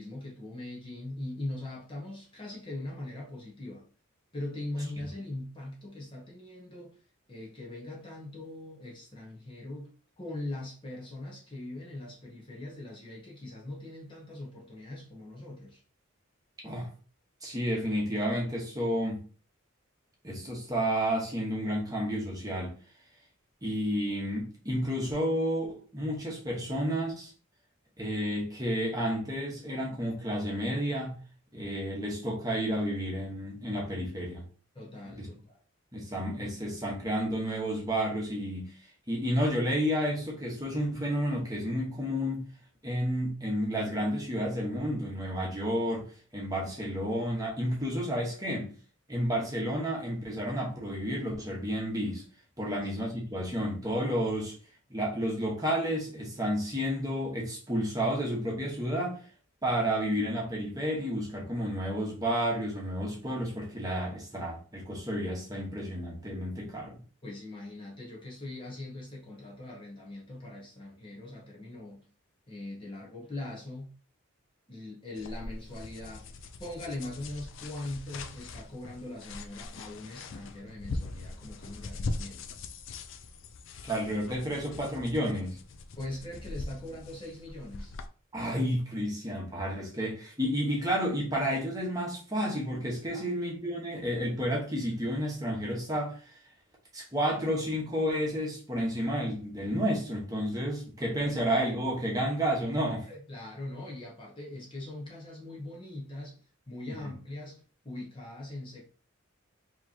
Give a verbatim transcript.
que tuvo Medellín y, y nos adaptamos casi que de una manera positiva. Pero ¿te imaginas el impacto que está teniendo eh, que venga tanto extranjero con las personas que viven en las periferias de la ciudad y que quizás no tienen tantas oportunidades como nosotros? Ah, sí, definitivamente esto, esto está haciendo un gran cambio social. Y incluso muchas personas eh, que antes eran como clase media, eh, les toca ir a vivir en, en la periferia. Total. Están, se están creando nuevos barrios y, y, y no, yo leía esto, que esto es un fenómeno que es muy común en, en las grandes ciudades del mundo, en Nueva York, en Barcelona, incluso, ¿sabes qué? En Barcelona empezaron a prohibir los Airbnbs por la misma situación. Todos los, la, los locales están siendo expulsados de su propia ciudad para vivir en la periferia y buscar como nuevos barrios o nuevos pueblos, porque la, está, el costo de vida está impresionantemente caro. Pues imagínate, yo que estoy haciendo este contrato de arrendamiento para extranjeros a término eh, de largo plazo, el, el, la mensualidad, póngale más o menos cuánto está cobrando la señora a un extranjero de mensualidad como que un arrendamiento. Alrededor de tres o cuatro millones. ¿Puedes creer que le está cobrando seis millones? Ay, Cristian, parce, es que, y, y, y claro, y para ellos es más fácil, porque es que seis millones, eh, el poder adquisitivo en extranjero está cuatro o cinco veces por encima del, del nuestro, entonces, ¿qué pensará él? Oh, qué gangazo, ¿no? Claro, ¿no? Y aparte es que son casas muy bonitas, muy amplias, ubicadas en sectores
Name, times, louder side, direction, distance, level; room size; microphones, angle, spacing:
voice 1, 0.0-3.9 4.3-7.0 7.3-9.9 10.2-15.8 34.7-35.6 52.6-52.8 67.2-72.0 72.5-73.9 74.7-76.3 76.6-82.4 86.0-87.9 93.1-93.3 103.1-106.4 106.7-108.8, left 1 dB, 25° left, 1.0 m, -41 dB
voice 2, 17.4-19.2 20.2-22.7 23.6-27.3 28.0-31.2 31.5-34.4 35.1-35.3 35.9-38.7 39.1-42.5 42.8-48.7 49.1-52.2 52.6-54.6 54.9-59.2 59.6-67.0 83.8-85.6 88.3-96.3 96.9-103.0 106.9-107.1, equal, 15° right, 1.1 m, -31 dB
sound 1, 75.2-88.1, left 3 dB, 60° left, 0.4 m, -41 dB
4.7 x 3.0 x 2.8 m
head